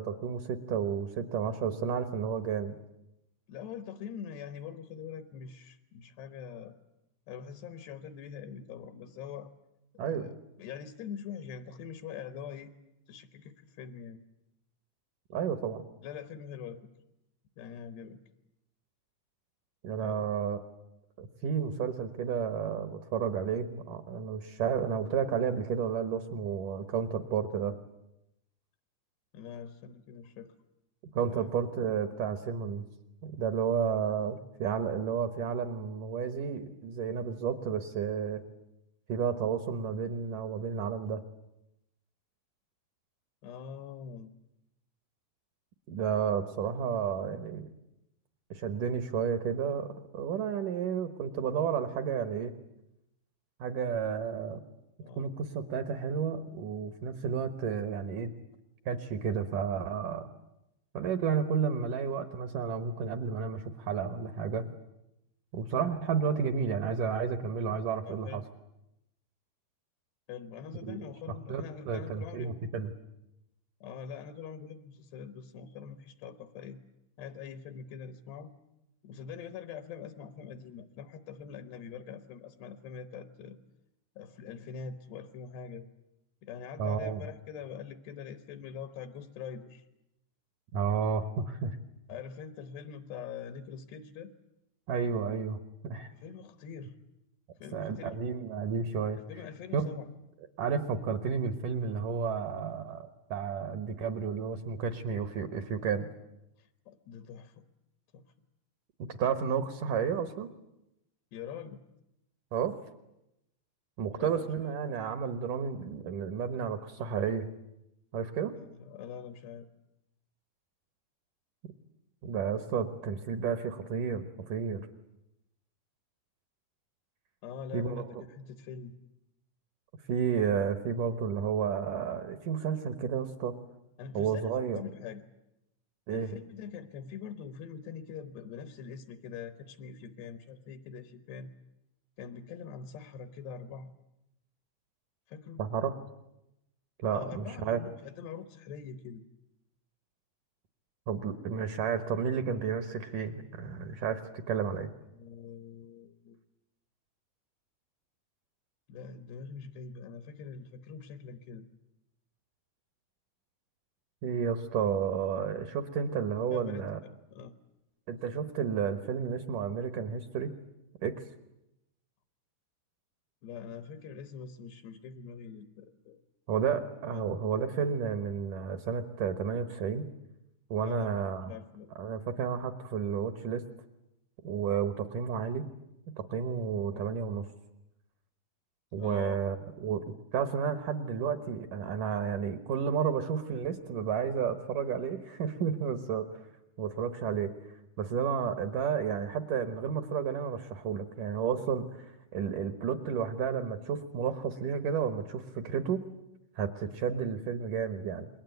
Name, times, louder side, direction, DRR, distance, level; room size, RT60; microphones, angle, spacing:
voice 1, 0.0-2.8 10.0-10.3 15.3-15.8 19.8-20.6 21.2-27.7 31.1-32.8 33.2-38.4 39.1-41.2 45.9-47.7 48.5-52.5 53.6-54.6 55.2-58.3 58.9-60.3 60.9-64.7 65.5-68.4 70.8-71.0 71.5-72.9 86.8-87.2 90.7-91.8 94.9-96.1 97.7-99.2 99.7-99.9 100.6-106.1 109.2-110.5 112.5-112.7 114.0-117.5 118.1-118.5 121.6-121.7 122.2-124.8 127.7-128.1 130.1-133.5 134.1-134.8 136.1-136.3 145.6-145.9 147.0-147.8 151.1-154.9 164.2-167.0 168.1-170.5 171.0-171.2 176.5-180.1 180.7-181.5 182.0-183.6 184.4-185.7 186.1-187.5 188.9-190.0 190.3-196.5 196.8-197.5 198.0-206.0 206.6-208.3, right 7 dB, 70° right, 9 dB, 2.0 m, -31 dB
voice 2, 3.5-6.7 7.3-9.5 10.0-12.7 13.1-14.2 16.0-16.9 17.6-18.2 19.9-20.3 29.3-30.5 31.2-31.5 43.4-44.3 55.0-55.4 68.1-68.5 70.3-72.6 73.8-76.8 77.2-78.5 79.0-83.6 84.2-85.9 86.4-89.9 92.1-94.3 96.2-96.9 97.6-98.2 99.3-100.1 106.6-107.6 108.1-108.2 111.3-111.8 114.1-114.8 118.5-119.7 127.4-128.9 134.0-135.2 136.1-141.5 142.2-143.9 145.3-145.7 147.1-149.2 155.1-156.4 158.9-161.7 166.5-167.5 173.4-176.2 177.1-177.3 180.8-181.2 181.5-181.9 186.9-187.1 189.0-189.4, left 7 dB, 70° left, 9 dB, 3.0 m, -44 dB
28.5 x 22.0 x 9.2 m, 0.87 s
omnidirectional pair, 5.3 m